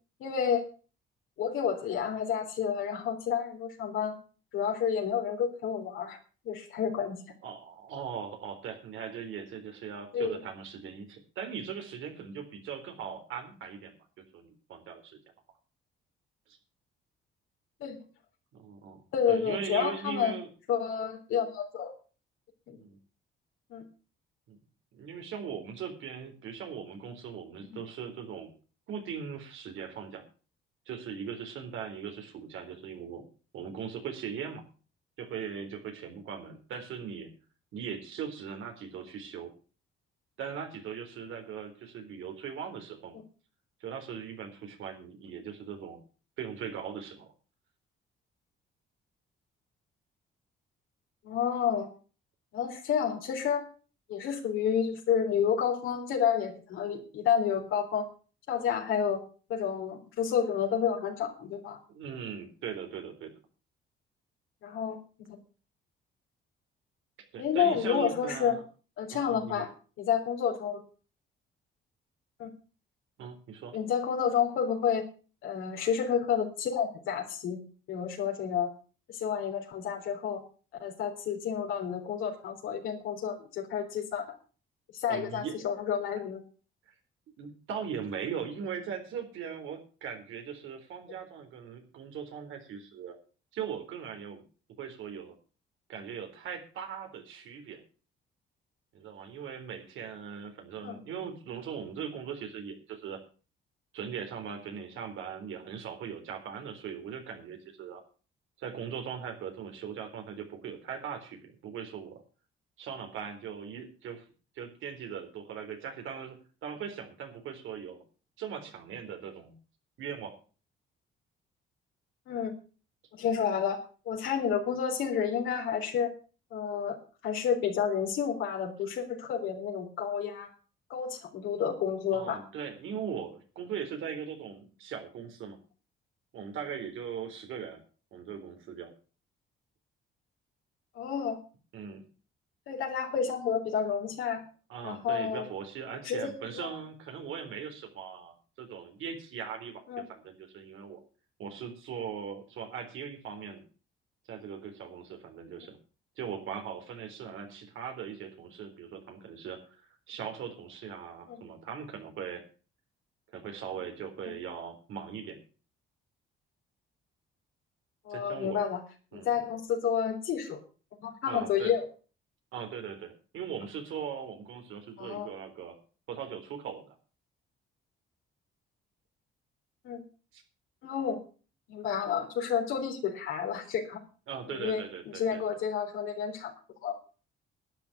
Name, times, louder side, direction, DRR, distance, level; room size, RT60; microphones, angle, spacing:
voice 1, 0.2-0.6 1.4-4.2 4.5-6.2 6.4-7.2 10.1-10.3 17.8-18.0 19.1-20.3 20.7-21.9 22.7-22.8 23.7-23.8 27.7-27.8 51.2-51.9 52.5-53.7 54.1-58.0 58.5-59.2 59.5-61.8 64.6-65.0 65.3-65.4 67.4-68.6 69.0-69.7 70.0-70.8 72.4-72.5 73.7-75.1 75.4-77.6 77.9-78.7 79.1-80.4 80.8-84.4 84.9-86.4 100.8-101.0 122.3-122.5 123.1-126.1 126.5-127.0 127.2-130.5 130.9-132.4 140.9-141.4 142.7-144.4 144.8-145.4 146.0-146.7 149.9-150.0 161.3-161.4 164.2-164.3 168.0-168.8 169.1-170.6 171.0-171.9 175.0-175.3 179.8-180.0 180.8-181.2 181.7-184.0 184.5-184.8 185.1-186.5 186.8-187.0, left 8 dB, 85° left, 1 dB, 3.8 m, -30 dB
voice 2, 7.4-15.2 16.5-16.6 18.5-19.0 19.3-20.5 22.7-23.0 24.5-24.6 24.9-28.5 28.9-30.2 30.9-33.2 33.5-34.6 35.2-37.3 37.7-39.5 40.4-43.2 43.8-46.0 46.4-47.3 61.9-63.3 67.3-68.6 69.1-69.6 73.2-73.8 85.1-85.6 86.9-87.0 87.4-93.2 93.5-94.4 94.8-95.3 95.9-97.8 98.9-103.2 103.9-108.0 108.6-112.2 112.8-114.2 114.6-116.4 116.6-118.0 118.4-119.5 120.0-120.3 132.1-135.6 136.3-137.8 138.1-138.9 141.7-142.0 144.7-149.8 150.1-151.0 151.4-153.6 154.3-155.8 156.2-159.8 160.1-162.4 163.3-165.4 168.1-168.6 169.1-169.3 171.3-171.7 172.5-175.8 176.1-176.9 180.3-180.4 184.3-185.4, right 7 dB, 85° right, 5 dB, 3.7 m, -40 dB
12.0 x 9.2 x 7.1 m, 0.38 s
cardioid pair, 90°, 20 cm